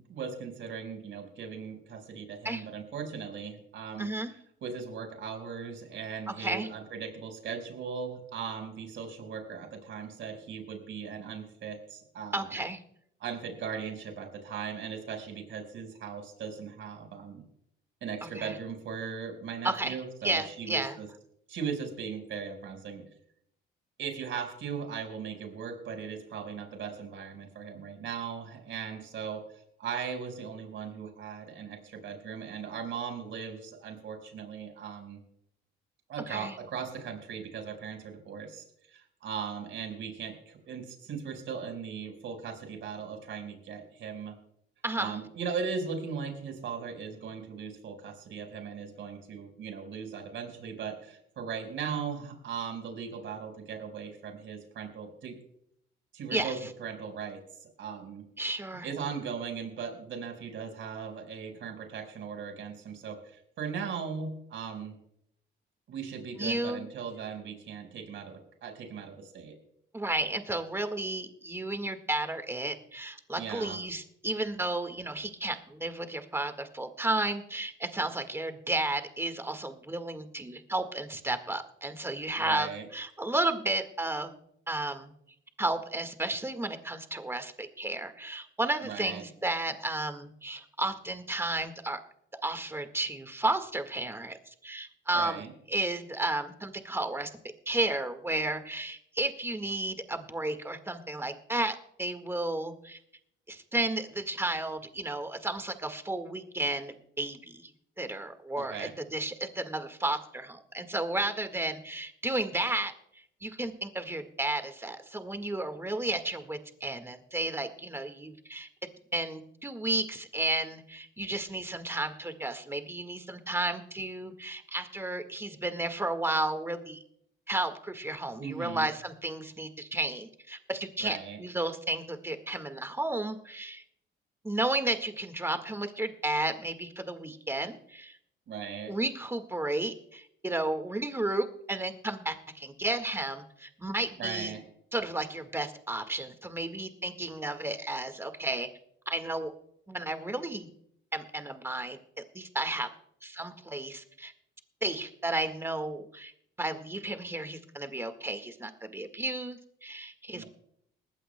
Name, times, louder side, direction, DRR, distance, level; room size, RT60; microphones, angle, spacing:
voice 1, 0.0-4.1 4.6-12.5 13.2-17.4 18.0-21.1 21.5-23.0 24.0-29.4 29.8-35.2 36.1-44.3 45.0-55.4 56.1-58.2 58.8-64.9 65.9-69.5 73.4-73.8 82.4-82.9 88.8-89.2 95.1-95.5 108.5-108.9 128.4-128.9 131.0-131.4 138.5-138.9 144.2-144.6 160.3-160.5, right 6 dB, 75° right, 4 dB, 4.7 m, -38 dB
voice 2, 4.0-4.3 6.3-6.7 12.3-12.8 18.3-18.5 19.6-19.9 20.2-21.0 36.3-36.6 44.8-45.2 56.3-56.7 58.4-58.9 66.4-66.8 69.9-84.3 84.7-85.1 85.6-92.0 92.4-94.4 94.6-95.4 95.7-97.3 97.6-103.0 103.5-107.7 108.0-112.9 113.4-118.7 119.1-127.0 127.5-133.8 134.4-138.2 138.9-144.5 144.9-148.7 149.0-149.5 149.9-150.7 151.1-152.0 152.3-152.9 153.2-154.3 154.8-156.3 156.6-160.4, right 2 dB, 10° right, 7 dB, 1.6 m, -33 dB
20.0 x 15.5 x 2.2 m, 0.72 s
cardioid pair, 90°, 20 cm